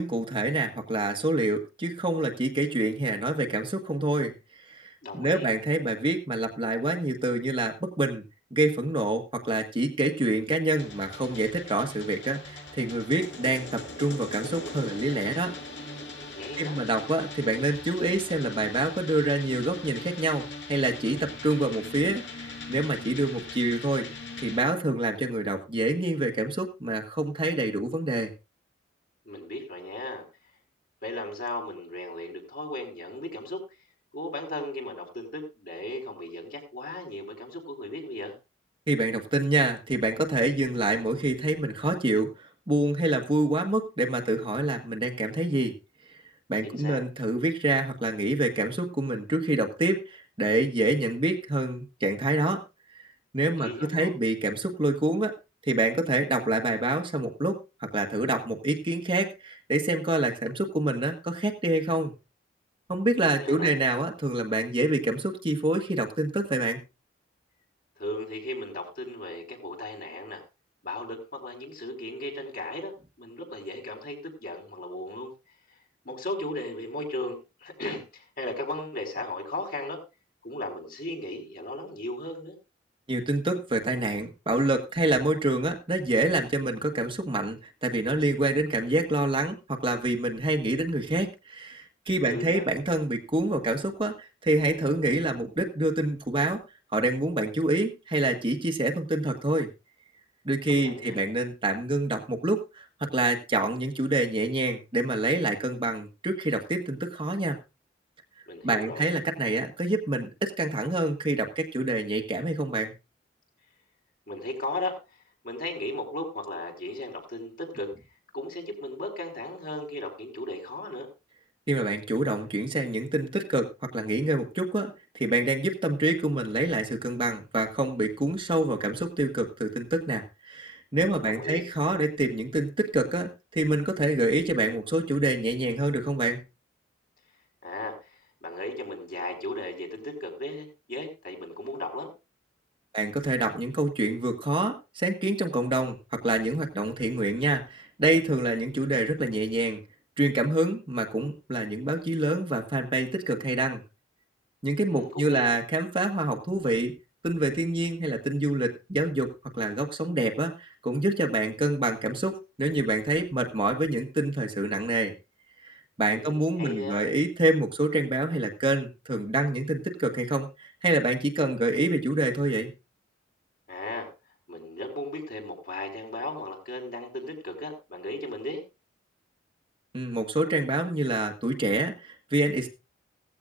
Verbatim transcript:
cụ thể nè hoặc là số liệu chứ không là chỉ kể chuyện hay là nói về cảm xúc không thôi. Đồng Nếu ý. bạn thấy bài viết mà lặp lại quá nhiều từ như là bất bình, gây phẫn nộ hoặc là chỉ kể chuyện cá nhân mà không giải thích rõ sự việc á, thì người viết đang tập trung vào cảm xúc hơn là lý lẽ đó. Vậy Khi hả? mà đọc á, thì bạn nên chú ý xem là bài báo có đưa ra nhiều góc nhìn khác nhau hay là chỉ tập trung vào một phía. Nếu mà chỉ đưa một chiều thôi thì báo thường làm cho người đọc dễ nghiêng về cảm xúc mà không thấy đầy đủ vấn đề. Mình biết rồi nha. Vậy làm sao mình rèn luyện được thói quen nhận biết cảm xúc của bản thân khi mà đọc tin tức để không bị dẫn dắt quá nhiều bởi cảm xúc của người viết bây giờ? Khi bạn đọc tin nha, thì bạn có thể dừng lại mỗi khi thấy mình khó chịu, buồn hay là vui quá mức để mà tự hỏi là mình đang cảm thấy gì. Bạn Chính cũng xác, nên thử viết ra hoặc là nghĩ về cảm xúc của mình trước khi đọc tiếp để dễ nhận biết hơn trạng thái đó. Nếu mà ghi cứ nhận thấy luôn. bị cảm xúc lôi cuốn á, thì bạn có thể đọc lại bài báo sau một lúc hoặc là thử đọc một ý kiến khác để xem coi là cảm xúc của mình á, có khác đi hay không. Không biết là chủ đề Hiểu. nào á, thường làm bạn dễ bị cảm xúc chi phối khi đọc tin tức vậy bạn? Thường thì khi mình đọc tin về các vụ tai nạn nè, bạo lực hoặc là những sự kiện gây tranh cãi đó, mình rất là dễ cảm thấy tức giận hoặc là buồn luôn. Một số chủ đề về môi trường hay là các vấn đề xã hội khó khăn đó cũng làm mình suy nghĩ và lo lắng nhiều hơn nữa. Nhiều tin tức về tai nạn, bạo lực hay là môi trường á, nó dễ làm cho mình có cảm xúc mạnh tại vì nó liên quan đến cảm giác lo lắng hoặc là vì mình hay nghĩ đến người khác. Khi bạn Ừ thấy ha, bản thân bị cuốn vào cảm xúc á, thì hãy thử nghĩ là mục đích đưa tin của báo, họ đang muốn bạn chú ý hay là chỉ chia sẻ thông tin thật thôi. Đôi công khi nhận thì nha. bạn nên tạm ngưng đọc một lúc hoặc là chọn những chủ đề nhẹ nhàng để mà lấy lại cân bằng trước khi đọc tiếp tin tức khó nha. Mình hiểu Bạn thấy rồi. là cách này á, có giúp mình ít căng thẳng hơn khi đọc các chủ đề nhạy cảm hay không bạn? Mình thấy có đó. Mình thấy nghỉ một lúc hoặc là chuyển sang đọc tin tích cực cũng sẽ giúp mình bớt căng thẳng hơn khi đọc những chủ đề khó nữa. Khi mà bạn chủ động chuyển sang những tin tích cực hoặc là nghỉ ngơi một chút á, thì bạn đang giúp tâm trí của mình lấy lại sự cân bằng và không bị cuốn sâu vào cảm xúc tiêu cực từ tin tức nè. Nếu mà bạn Đồng thấy ý. khó để tìm những tin tích cực á, thì mình có thể gợi ý cho bạn một số chủ đề nhẹ nhàng hơn được không bạn? À, bạn gợi ý cho mình vài chủ đề về tin tích cực đấy với, tại vì mình cũng muốn đọc lắm. Bạn có thể đọc những câu chuyện vượt khó, sáng kiến trong cộng đồng hoặc là những hoạt động thiện nguyện nha. Đây thường là những chủ đề rất là nhẹ nhàng, truyền cảm hứng mà cũng là những báo chí lớn và fanpage tích cực hay đăng. Những cái mục Ừm, như cũng được. là khám phá khoa học thú vị, tin về thiên nhiên hay là tin du lịch, giáo dục hoặc là góc sống đẹp á, cũng giúp cho bạn cân bằng cảm xúc nếu như bạn thấy mệt mỏi với những tin thời sự nặng nề. Bạn có Ừm, muốn hay mình gợi ha. ý thêm một số trang báo hay là kênh thường đăng những tin tích cực hay không? Hay là bạn chỉ cần gợi ý về chủ đề thôi vậy? À, mình rất muốn biết thêm một vài trang báo hoặc là kênh đăng tin tích cực á. Bạn gợi ý cho mình đi. Ừm, một số trang báo như là Tuổi Trẻ, vê en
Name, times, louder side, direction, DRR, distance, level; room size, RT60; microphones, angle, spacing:
voice 1, 0.0-8.2 8.5-15.5 16.6-24.0 24.4-28.3 38.9-45.7 46.1-46.2 46.5-52.6 52.9-53.1 53.3-55.3 55.6-62.1 62.9-66.8 83.1-96.6 96.9-99.7 100.4-107.6 108.6-112.9 121.7-136.4 142.9-149.8 150.2-153.8 154.6-156.9 157.2-165.1 165.6-172.7 179.9-182.7, right 2 dB, 30° right, 4 dB, 1.5 m, -27 dB
voice 2, 5.0-5.5 16.3-16.8 29.2-30.2 31.0-33.6 34.1-38.3 46.6-47.0 53.6-54.1 63.2-63.7 68.0-70.4 70.8-75.3 76.1-80.0 80.4-82.6 92.2-92.7 100.7-101.2 108.5-109.1 114.3-115.0 115.4-117.9 118.3-121.1 131.1-131.6 137.6-142.1 154.9-155.5 166.1-167.0 173.7-174.1 174.5-178.6, left 1 dB, 55° left, 2 dB, 5.2 m, -36 dB
sound 1, 10.7-24.6, left 2 dB, 80° left, 5.9 m, -40 dB
16.5 x 15.0 x 2.5 m, 0.28 s
head